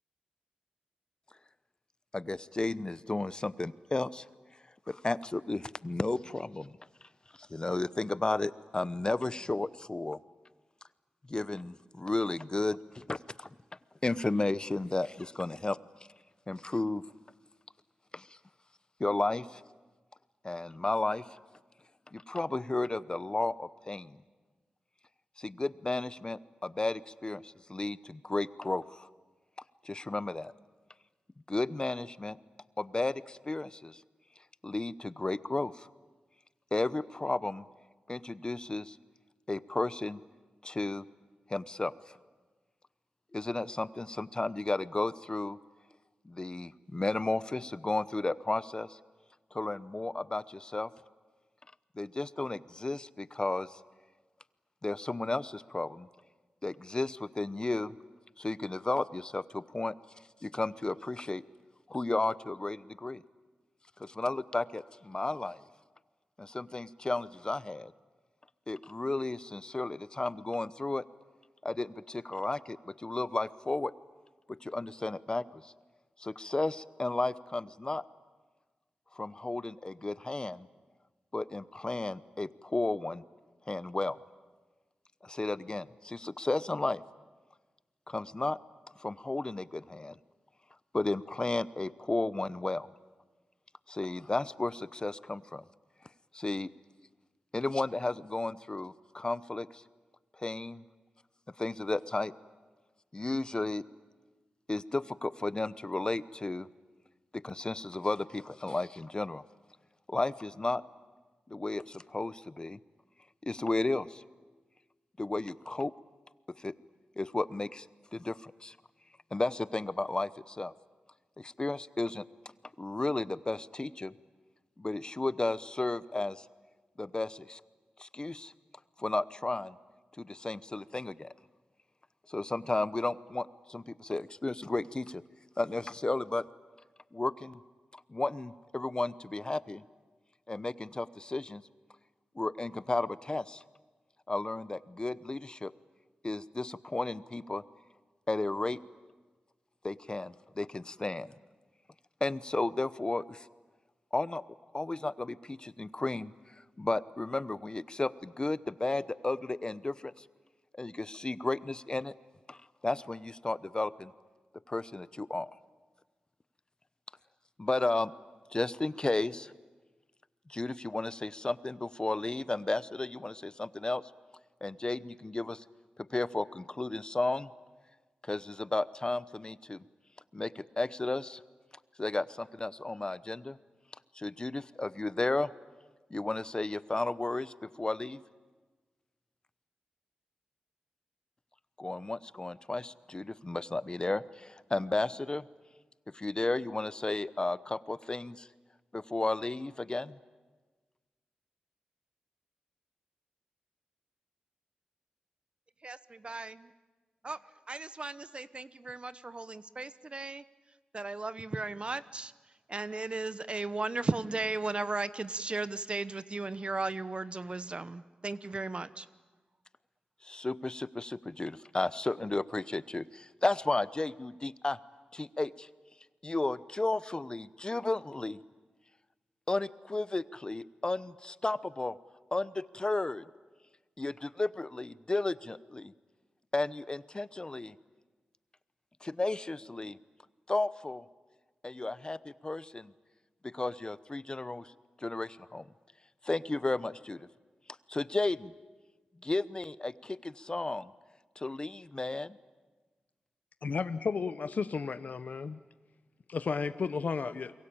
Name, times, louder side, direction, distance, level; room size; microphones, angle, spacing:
voice 1, 2.1-4.2 4.9-6.7 7.5-10.2 11.3-13.5 14.0-15.8 16.5-17.0 18.1-18.4 19.0-19.6 20.4-21.2 22.1-24.2 25.4-29.1 29.8-30.5 31.5-32.4 32.8-34.0 34.6-35.9 36.7-37.6 38.1-39.0 39.5-40.2 40.6-41.0 41.5-42.2 43.3-45.6 46.2-49.0 49.5-50.9 52.0-53.8 54.8-56.1 56.6-57.9 58.4-59.9 60.4-61.4 61.9-63.2 64.0-65.6 66.4-67.9 68.7-71.0 71.6-73.9 74.5-75.7 76.2-78.0 79.1-80.7 81.3-83.2 83.7-84.2 85.2-87.0 88.1-88.6 89.0-90.2 90.9-92.9 93.9-95.6 96.3-96.7 97.5-99.8 100.4-100.8 101.6-102.3 103.1-103.8 104.7-106.7 107.3-109.4 110.1-110.8 111.5-112.8 113.4-114.2 115.2-115.9 116.6-116.7 117.2-117.9 118.1-118.8 119.3-120.7 121.4-122.2 122.8-124.1 124.8-126.5 127.0-127.6 128.0-128.5 129.0-129.8 130.2-131.3 132.3-135.2 135.6-136.4 137.1-137.6 138.1-139.8 140.5-141.6 142.3-143.6 144.3-145.7 146.2-147.6 148.3-148.8 149.8-151.3 152.2-153.5 154.1-154.4 154.7-156.3 156.8-160.2 160.7-162.1 162.5-164.1 164.7-165.5 167.6-168.1 168.5-169.5 170.5-174.0 174.6-175.6 176.1-177.5 178.2-179.8 180.3-181.4 182.0-183.6 184.1-185.5 186.1-188.2 191.8-195.5 196.1-198.5 198.9-200.2 220.2-224.8 225.1-225.7 226.2-228.4 229.5-232.0 232.3-233.2 234.0-235.9 236.5-237.8 239.0-240.0 240.5-241.0 241.6-242.9 243.4-244.7 245.0-245.6 246.2-247.3 247.9-248.5 249.2-250.9 251.4-252.4, left 2 dB, 30° left, 0.9 m, -33 dB
voice 2, 205.8-206.7 207.2-207.4 207.7-210.4 210.9-212.3 212.7-219.1, right 3 dB, 40° right, 0.9 m, -36 dB
voice 3, 253.6-255.6 256.3-257.5, left 5 dB, 65° left, 0.8 m, -33 dB
29.5 x 22.5 x 8.8 m
cardioid pair, 60°, 3 cm